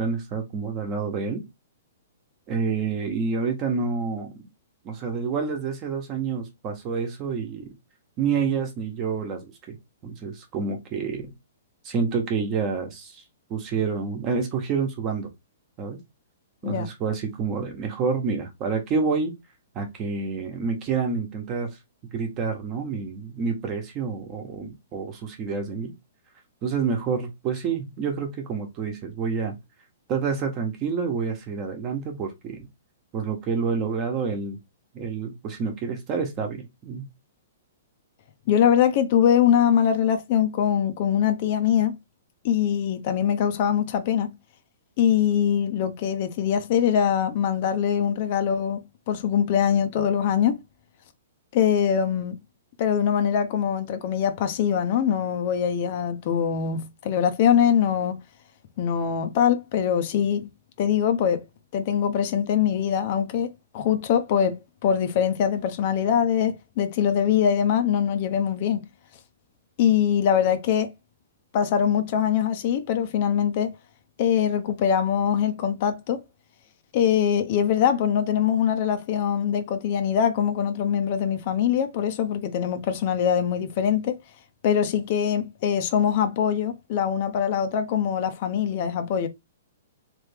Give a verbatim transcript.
han estado como del lado de él. Eh, y ahorita no, o sea, de igual desde hace dos años pasó eso y ni ellas ni yo las busqué. Entonces, como que siento que ellas pusieron, eh, escogieron su bando, ¿sabes? Entonces Ya. fue así como de mejor, mira, ¿para qué voy a que me quieran intentar gritar, ¿no? Mi, mi precio o, o sus ideas de mí. Entonces mejor, pues sí, yo creo que como tú dices, voy a tratar de estar tranquilo y voy a seguir adelante porque pues lo que lo he logrado, él, él pues si no quiere estar, está bien. ¿No? Yo la verdad que tuve una mala relación con, con una tía mía y también me causaba mucha pena. Y lo que decidí hacer era mandarle un regalo por su cumpleaños todos los años, em, pero de una manera como, entre comillas, pasiva, ¿no? No voy a ir a tus celebraciones, no, no tal, pero sí te digo, pues te tengo presente en mi vida, aunque justo pues por diferencias de personalidades, de estilos de vida y demás, no nos llevemos bien. Y la verdad es que pasaron muchos años así, pero finalmente eh, recuperamos el contacto. Eh, y es verdad, pues no tenemos una relación de cotidianidad como con otros miembros de mi familia, por eso, porque tenemos personalidades muy diferentes, pero sí que eh, somos apoyo la una para la otra como la familia es apoyo.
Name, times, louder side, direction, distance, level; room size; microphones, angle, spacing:
voice 1, 0.0-1.4 2.5-4.5 4.8-7.7 8.2-9.8 10.0-11.3 11.8-13.2 13.5-15.3 15.8-16.0 16.6-19.3 19.7-21.7 22.1-25.9 26.6-29.6 30.1-32.7 33.1-34.6 34.9-37.1, right 5 dB, 30° right, 1.2 m, -28 dB
voice 2, 38.5-42.0 42.4-44.3 45.0-50.6 51.5-52.4 52.8-58.2 58.8-60.5 60.8-61.4 61.7-63.5 63.7-68.9 69.8-70.9 71.5-73.7 74.2-76.2 76.9-84.2 84.6-89.3, left 8 dB, 45° left, 0.7 m, -23 dB
3.4 x 3.3 x 3.4 m
hypercardioid pair, 155°, 0 cm